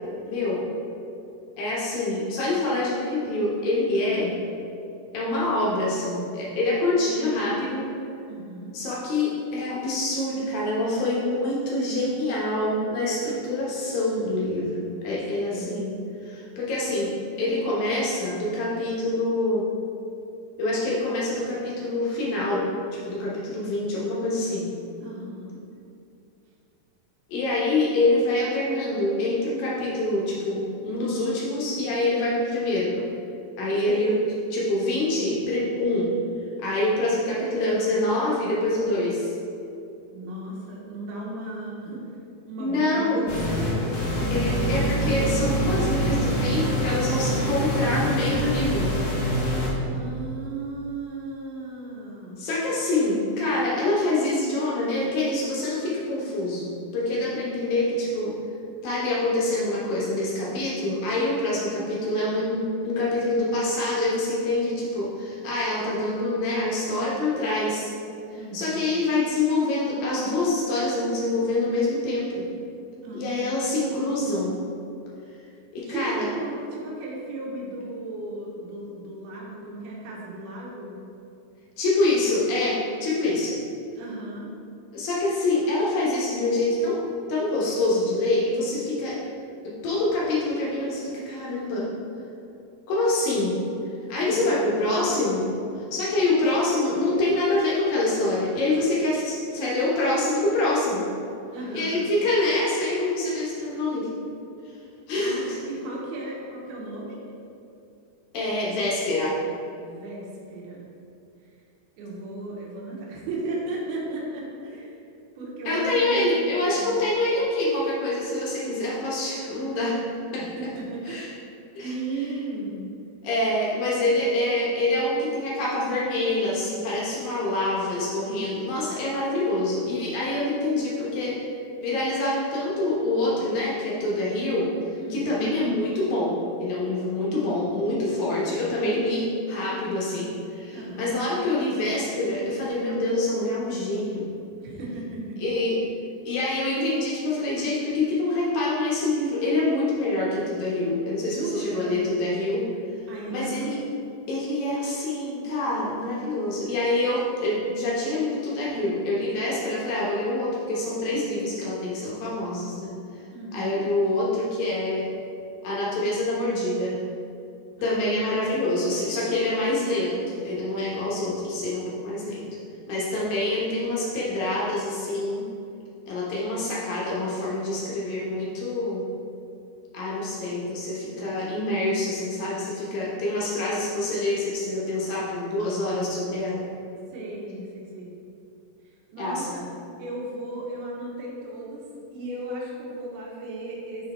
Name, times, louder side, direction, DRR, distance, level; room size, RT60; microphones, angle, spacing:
voice 1, 0.3-0.6 1.6-4.3 5.1-7.9 8.7-17.1 17.4-19.7 20.6-24.7 27.3-33.0 33.6-34.1 34.5-36.2 36.6-39.3 42.6-43.2 44.3-48.9 52.4-58.3 58.8-67.9 68.5-72.4 73.1-74.5 75.7-76.3 81.8-83.5 84.9-89.2 89.6-91.9 92.9-93.5 94.1-95.5 95.8-101.1 101.7-104.1 105.1-105.6 108.3-109.4 115.7-120.0 120.3-120.4 121.1-121.3 121.7-121.9 123.2-131.4 131.8-134.7 135.1-144.3 145.4-145.8 146.3-152.6 153.3-153.8 154.3-162.9 163.5-165.1 165.6-167.0 167.8-172.4 172.9-175.5 176.1-179.0 179.9-186.6 189.2-189.6, left 2 dB, 70° left, -6 dB, 2.6 m, -26 dB
voice 2, 8.3-8.8 15.3-15.8 25.0-25.6 33.9-34.2 40.1-42.0 42.4-44.0 49.8-52.4 57.6-57.7 68.3-68.8 73.0-73.8 74.1-74.2 75.9-81.0 84.0-84.5 94.1-94.4 101.5-102.1 105.2-107.3 109.8-110.9 112.0-115.0 115.4-117.0 120.6-121.3 121.8-122.8 123.8-124.2 135.0-135.5 140.7-141.2 144.6-145.4 151.2-152.0 153.1-153.9 163.3-163.9 167.8-168.6 171.0-171.4 187.1-188.1 189.1-189.6 190.0-191.9 192.1-194.1, right 2 dB, 75° right, -3 dB, 2.7 m, -35 dB
sound 1, 43.3-49.7, equal, 85° left, 1.4 m, -25 dB
6.3 x 4.7 x 4.2 m, 2.6 s
omnidirectional pair, 4.7 m